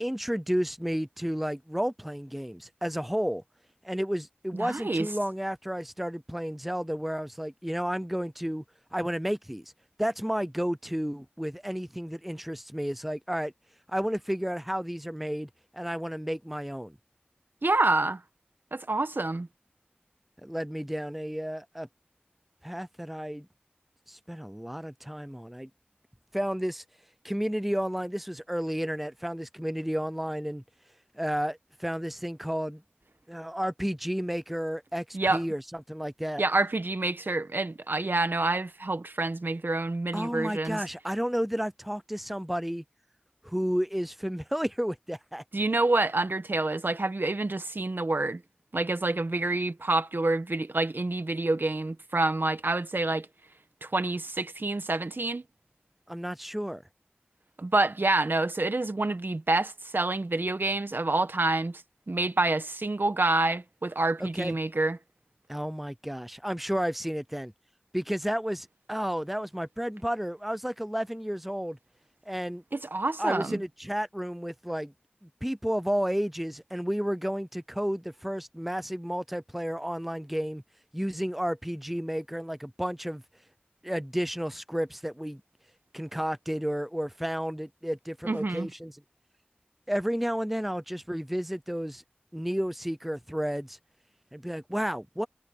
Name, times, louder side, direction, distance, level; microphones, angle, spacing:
voice 1, 0.0-3.4 3.8-8.6 8.9-9.6 10.0-13.5 13.9-17.0 20.4-21.9 22.6-23.5 24.1-25.7 26.3-26.8 27.2-30.6 31.1-32.8 33.3-36.4 40.1-42.8 43.4-45.4 56.1-56.8 64.2-64.6 65.5-67.5 67.9-71.8 72.3-72.6 73.2-74.9 75.2-80.6 80.9-83.2 83.8-85.4 85.9-88.9 89.9-92.0 92.3-93.8 94.3-95.3, equal, 5° right, 0.6 m, -32 dB
voice 2, 4.5-5.1 17.6-18.2 18.7-19.5 35.1-35.4 36.4-40.8 45.5-48.4 48.7-53.3 53.8-55.4 57.6-61.8 62.1-65.0 72.7-73.6 88.2-88.7, right 2 dB, 80° right, 1.2 m, -27 dB
wide cardioid pair, 45°, 4 cm